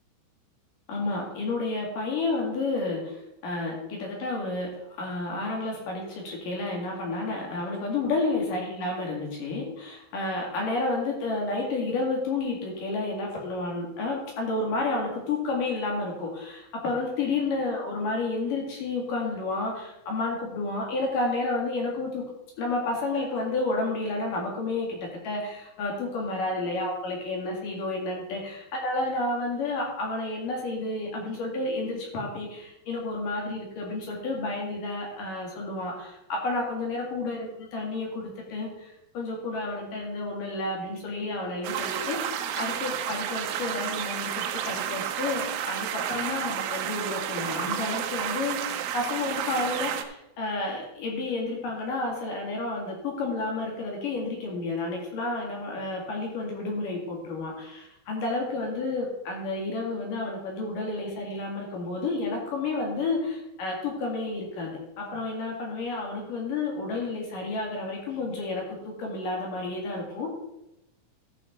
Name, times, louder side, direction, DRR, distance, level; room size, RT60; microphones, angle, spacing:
voice 1, 0.9-22.3 22.6-48.6 48.9-64.7 65.0-70.3, left 2 dB, 55° left, -1 dB, 3.0 m, -31 dB
sound 1, 41.6-50.0, right 10 dB, 85° right, 3.1 m, -31 dB
14.5 x 5.8 x 5.0 m, 0.89 s
omnidirectional pair, 5.6 m